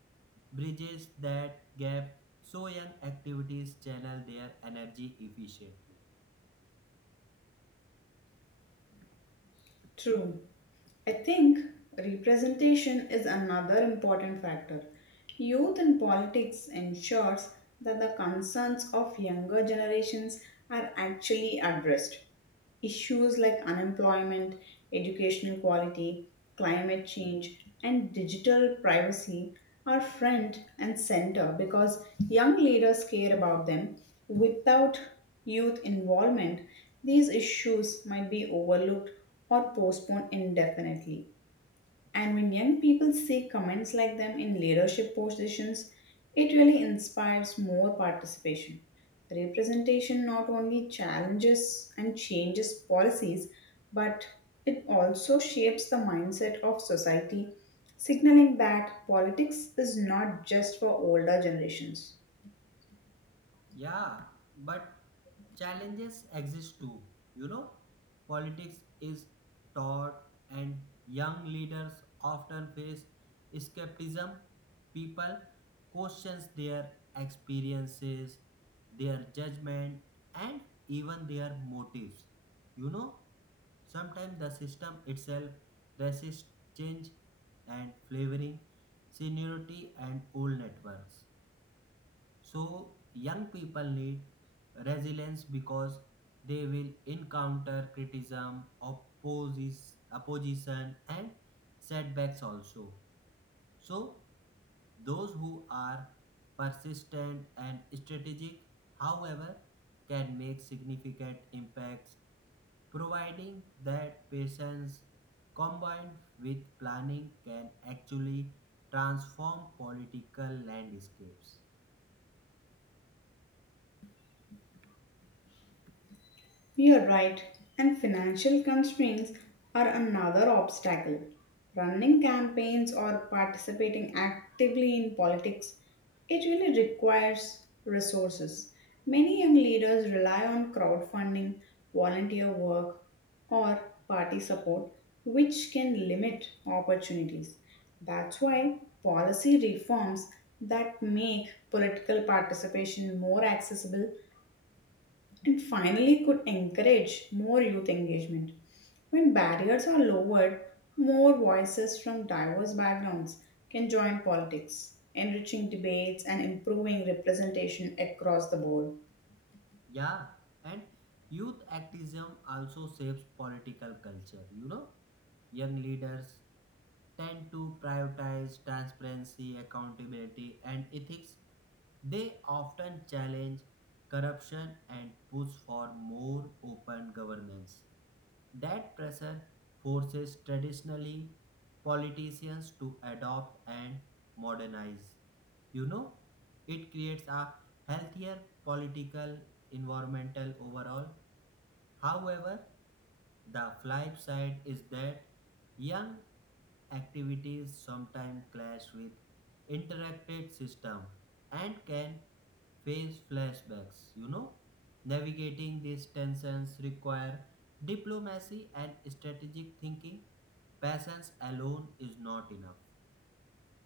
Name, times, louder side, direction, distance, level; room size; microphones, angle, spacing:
voice 1, 0.5-2.2 2.5-6.0 63.7-65.0 65.6-67.1 67.4-67.8 68.3-69.3 69.7-73.1 73.5-74.5 74.9-75.5 75.9-78.4 78.9-80.0 80.3-82.2 82.8-83.2 83.9-85.6 86.0-86.4 86.8-87.1 87.7-88.6 89.1-91.2 92.4-94.3 94.7-96.1 96.4-101.4 101.8-103.0 103.8-104.2 105.0-106.1 106.6-108.6 109.0-109.7 110.1-112.1 112.9-115.0 115.6-118.5 118.9-121.6 169.9-170.9 171.3-174.9 175.5-176.4 177.2-181.3 182.0-183.6 184.1-187.8 188.5-189.5 189.8-191.3 191.8-194.0 194.4-195.1 195.7-196.2 196.7-201.2 202.0-202.7 203.5-205.3 205.8-206.2 206.9-209.2 209.7-211.1 211.5-212.2 212.9-214.6 215.0-217.5 217.8-220.2 220.8-222.8, right 2 dB, 70° right, 1.1 m, -39 dB
voice 2, 10.0-10.4 11.1-11.7 12.0-14.9 15.3-17.5 17.8-22.2 22.8-26.2 26.6-27.5 27.8-29.5 29.9-34.0 34.3-35.1 35.5-36.7 37.0-39.1 39.5-41.2 42.1-45.9 46.3-48.8 49.3-53.5 53.9-54.3 54.7-57.6 58.0-62.1 126.8-127.5 127.8-131.3 131.7-135.7 136.3-137.6 137.9-138.7 139.1-141.6 141.9-143.0 143.5-144.9 145.3-147.5 148.0-148.8 149.0-150.3 150.6-154.2 155.4-158.6 159.1-160.7 161.0-163.3 163.7-164.9 165.1-169.0, left 1 dB, 70° left, 1.8 m, -28 dB
15.0 x 8.3 x 2.6 m
head